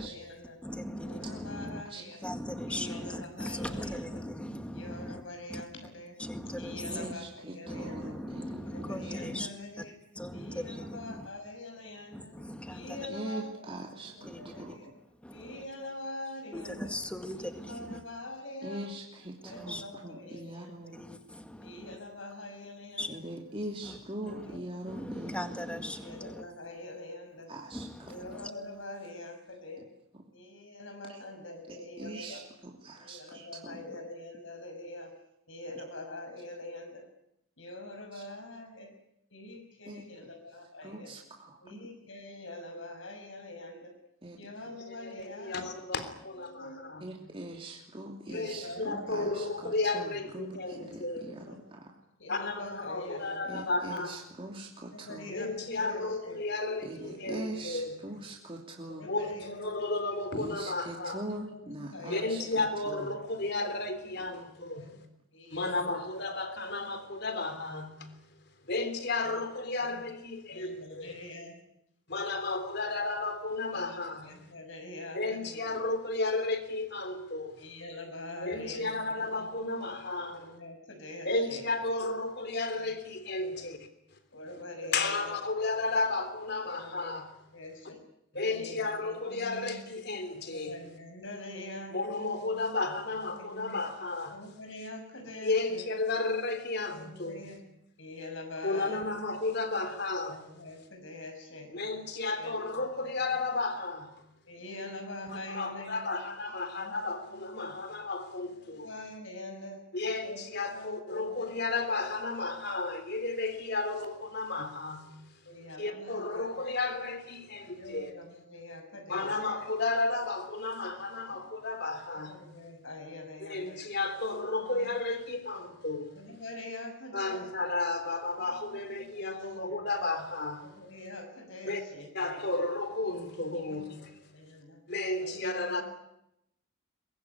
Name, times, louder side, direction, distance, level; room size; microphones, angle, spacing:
voice 1, 0.0-0.6 1.0-2.2 2.7-4.2 4.7-6.2 6.6-8.1 8.6-10.0 10.3-12.3 12.7-13.6 14.0-14.9 15.3-16.9 17.4-18.9 19.4-20.9 21.6-23.2 24.3-24.6 26.0-27.5 28.1-29.9 30.3-32.4 33.0-35.1 35.5-37.0 37.6-38.9 39.3-41.1 41.6-43.9 44.4-45.7 46.3-46.8 48.3-49.4 50.6-50.9 51.5-51.6 52.2-53.4 54.9-56.4 57.0-57.1 57.6-57.7 58.0-58.2 58.9-59.6 61.2-62.5 64.6-64.9 65.3-65.8 69.2-69.4 69.8-70.0 70.5-71.6 73.7-75.5 77.6-79.5 80.3-81.6 82.8-82.9 83.4-83.6 84.3-85.3 86.6-87.2 87.5-88.0 88.5-89.8 90.4-92.0 92.4-92.8 93.2-93.8 94.3-95.8 96.9-97.6 98.0-99.0 100.3-101.7 102.4-103.1 104.5-106.0 106.8-107.7 108.6-109.8 110.2-111.5 115.4-116.5 117.7-119.4 122.3-123.8 124.6-125.1 126.1-127.5 128.4-128.6 129.0-130.0 130.6-132.5 133.3-133.9 134.3-134.8 135.2-135.8, left 2 dB, 75° left, 6.1 m, -45 dB
voice 2, 0.6-1.8 2.2-5.2 5.5-5.6 6.2-7.2 7.7-9.5 9.8-9.9 10.2-11.3 12.1-13.1 14.2-14.8 15.2-15.6 16.5-18.0 19.4-19.8 20.9-22.0 23.0-23.1 23.8-24.0 24.4-24.6 24.9-26.4 27.7-28.5, left 1 dB, 5° left, 1.9 m, -39 dB
voice 3, 1.8-2.2 6.9-9.1 13.1-14.9 18.6-21.0 23.1-26.1 27.5-28.1 31.1-31.2 31.7-33.8 38.1-38.2 39.8-40.0 40.8-41.9 44.2-44.4 47.0-52.0 53.4-55.4 56.8-59.1 60.3-63.1, right 1 dB, 25° right, 2.8 m, -42 dB
voice 4, 44.9-47.1 48.3-51.3 52.3-54.2 55.3-58.0 59.1-61.2 62.1-65.0 65.5-68.1 68.6-71.2 72.1-74.4 75.1-77.7 78.4-80.4 81.2-83.8 84.9-87.3 88.3-90.8 91.9-94.4 95.4-97.6 98.6-100.5 101.7-104.1 105.3-108.9 109.9-115.1 115.8-118.1 119.1-122.4 123.4-126.1 127.1-130.7 131.7-131.8 132.1-134.0 134.9-135.8, left 3 dB, 55° left, 3.5 m, -33 dB
23.0 x 21.5 x 9.8 m
head